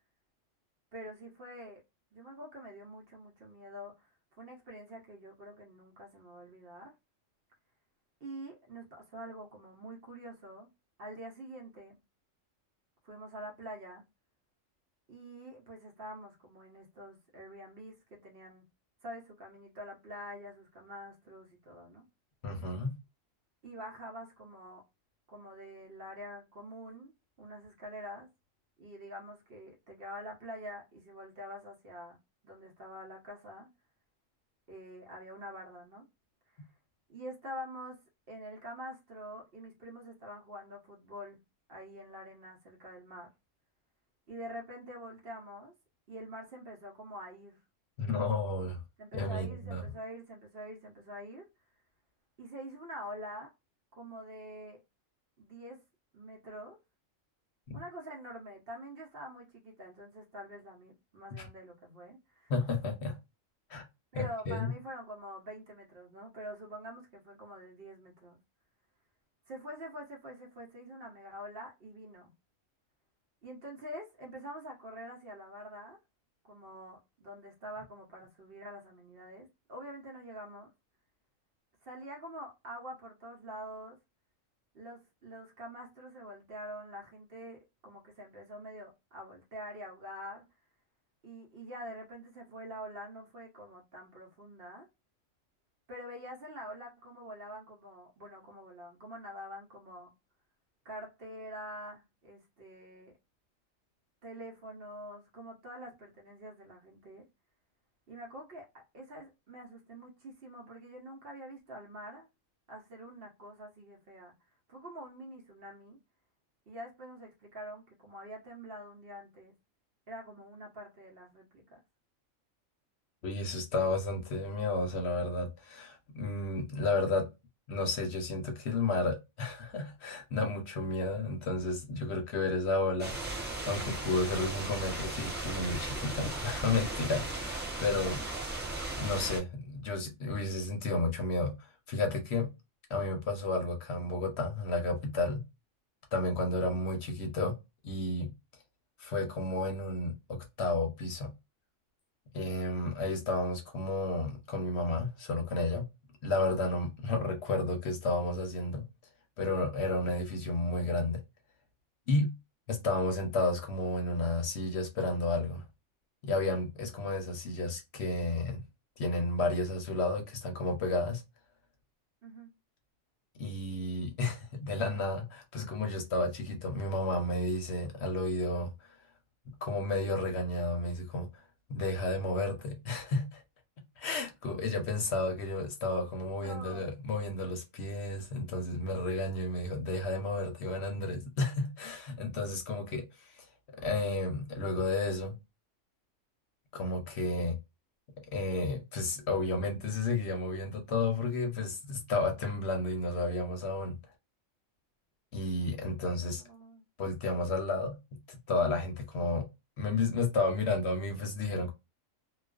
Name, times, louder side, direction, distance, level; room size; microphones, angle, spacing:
voice 1, 0.9-1.8 2.1-6.9 8.2-10.7 11.0-12.0 13.0-14.0 15.1-18.7 19.0-22.0 23.6-24.8 25.3-27.1 27.4-28.3 28.8-32.2 32.4-33.7 34.7-36.1 36.5-36.7 37.1-38.0 38.3-41.4 41.7-43.3 44.3-45.7 46.1-47.6 49.0-51.5 52.4-53.5 53.9-54.8 55.4-55.8 56.1-56.8 57.7-62.5 64.1-68.4 69.5-72.3 73.4-76.0 76.4-80.7 81.8-84.0 84.7-90.4 91.2-94.9 95.9-100.1 100.8-103.1 104.2-107.3 108.1-112.3 112.7-114.3 114.7-116.0 116.7-119.5 120.1-121.8 172.2-172.5 186.3-186.9 188.8-188.9 206.2-206.8, equal, 55° right, 0.8 m, -46 dB
voice 2, 22.4-23.0 48.0-48.8 49.1-49.8 57.7-57.8 62.5-63.2 63.7-63.8 64.1-64.7 123.2-127.3 127.7-133.1 133.7-138.5 139.0-141.5 141.9-142.5 142.9-145.4 146.1-147.5 147.8-148.3 149.0-151.3 152.3-155.8 156.2-158.8 159.4-161.2 162.1-162.4 162.7-165.6 166.2-168.6 169.0-171.2 173.4-178.7 179.6-181.4 181.7-183.4 184.0-193.5 193.8-195.3 196.7-197.6 198.3-203.9 205.3-206.4 207.0-208.0 208.3-209.5 209.8-211.7, left 2 dB, 60° left, 0.9 m, -32 dB
sound 1, 133.0-139.4, right 2 dB, 15° right, 0.4 m, -37 dB
2.3 x 2.3 x 2.3 m
omnidirectional pair, 1.3 m